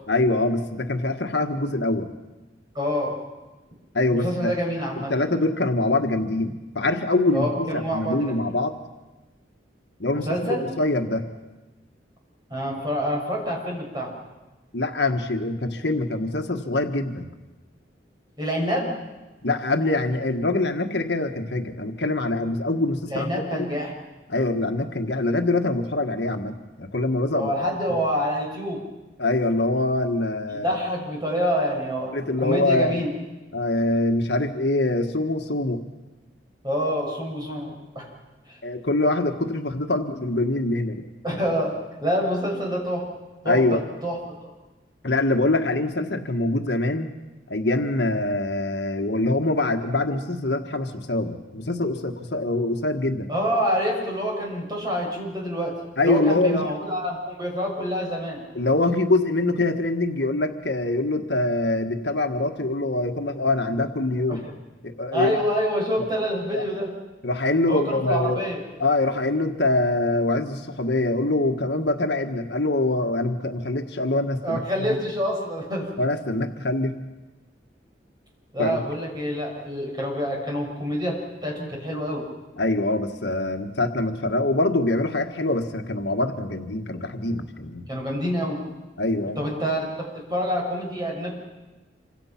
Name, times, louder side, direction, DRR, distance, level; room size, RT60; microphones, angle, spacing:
voice 1, 0.1-2.1 3.9-4.5 5.1-8.7 10.0-11.3 14.7-17.3 19.4-23.7 24.3-27.5 29.2-30.8 32.1-33.0 33.5-35.8 38.6-41.1 43.4-43.8 45.0-47.1 47.5-53.3 56.0-56.7 58.5-64.4 64.8-65.3 66.5-66.6 67.2-68.4 68.8-75.0 76.0-77.0 78.6-78.8 82.6-87.8 89.0-89.4, left 2 dB, 70° left, 5 dB, 1.6 m, -24 dB
voice 2, 2.7-3.1 4.1-5.1 7.3-8.5 10.1-10.7 12.5-14.1 18.4-18.9 23.1-23.9 27.3-28.8 30.5-32.1 32.4-33.1 36.6-38.1 38.5-38.6 41.2-41.7 42.0-43.0 43.4-44.2 53.3-55.7 56.0-58.4 64.3-64.5 65.1-66.9 67.7-68.6 74.4-75.9 78.5-82.3 87.9-88.6 89.4-91.3, equal, 25° right, -1 dB, 6.6 m, -27 dB
27.0 x 25.5 x 5.9 m, 1.1 s
head